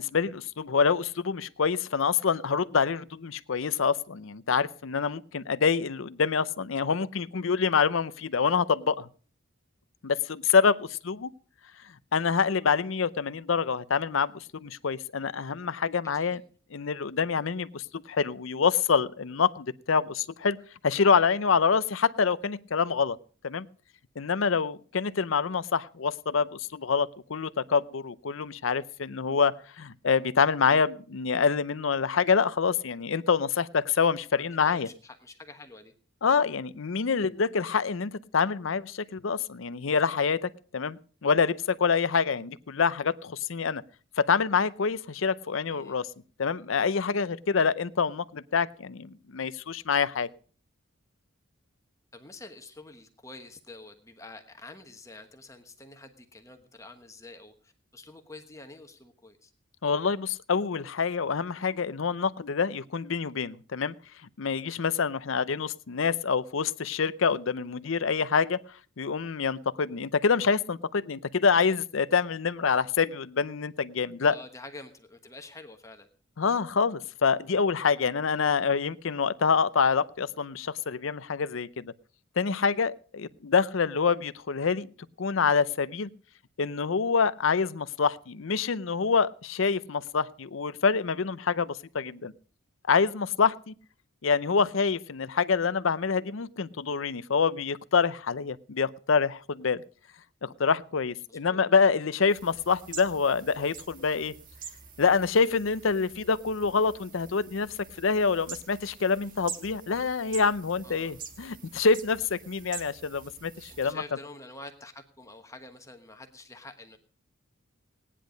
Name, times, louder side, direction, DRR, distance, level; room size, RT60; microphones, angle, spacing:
voice 1, 0.0-9.1 10.0-11.3 12.1-16.4 16.7-20.6 20.8-23.2 23.4-23.7 24.2-34.9 36.2-43.8 44.2-46.1 46.4-50.3 59.8-63.9 64.4-68.6 69.0-74.3 76.4-81.9 82.4-84.9 85.2-86.1 86.6-92.3 92.9-93.7 94.2-99.8 100.4-104.3 105.0-107.7 108.0-114.0, left 5 dB, 70° left, 16 dB, 0.6 m, -26 dB
voice 2, 34.3-35.9 45.7-46.0 52.1-59.5 74.3-76.1 101.3-101.6 110.8-111.1 113.7-117.0, left 2 dB, 15° left, 6 dB, 1.2 m, -47 dB
sound 1, 102.3-113.9, right 6 dB, 40° right, 1.5 m, -46 dB
17.5 x 10.0 x 5.1 m, 0.43 s
head